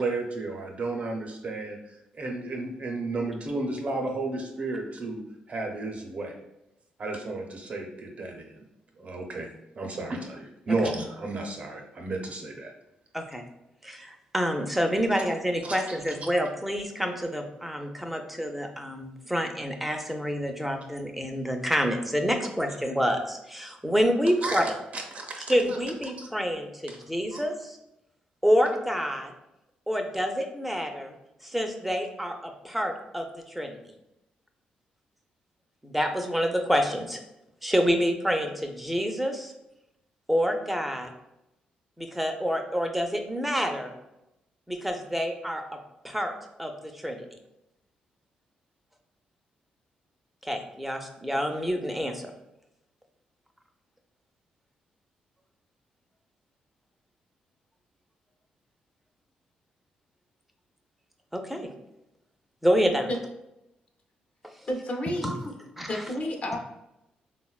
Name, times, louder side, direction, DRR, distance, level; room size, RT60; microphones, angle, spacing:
voice 1, 0.0-1.8 2.1-5.2 5.5-6.3 7.0-8.6 9.0-9.5 9.7-12.7 15.2-15.3 15.6-15.8 24.4-25.8 26.2-26.3 26.9-27.0 27.3-27.4, right 2 dB, 50° right, 2 dB, 0.7 m, -33 dB
voice 2, 13.8-24.6 25.5-27.8 28.4-29.3 29.9-31.1 31.4-33.8 35.8-37.2 37.6-39.5 40.3-41.1 42.0-43.9 44.7-45.6 46.0-46.3 46.6-47.3 50.4-52.3 61.3-61.7 62.6-63.1 65.2-66.0, equal, 5° right, 4 dB, 0.5 m, -28 dB
voice 3, 64.7-65.3 65.9-66.6, equal, 45° left, 2 dB, 0.6 m, -30 dB
3.7 x 2.1 x 2.3 m, 0.88 s
supercardioid pair, 65°, 3 cm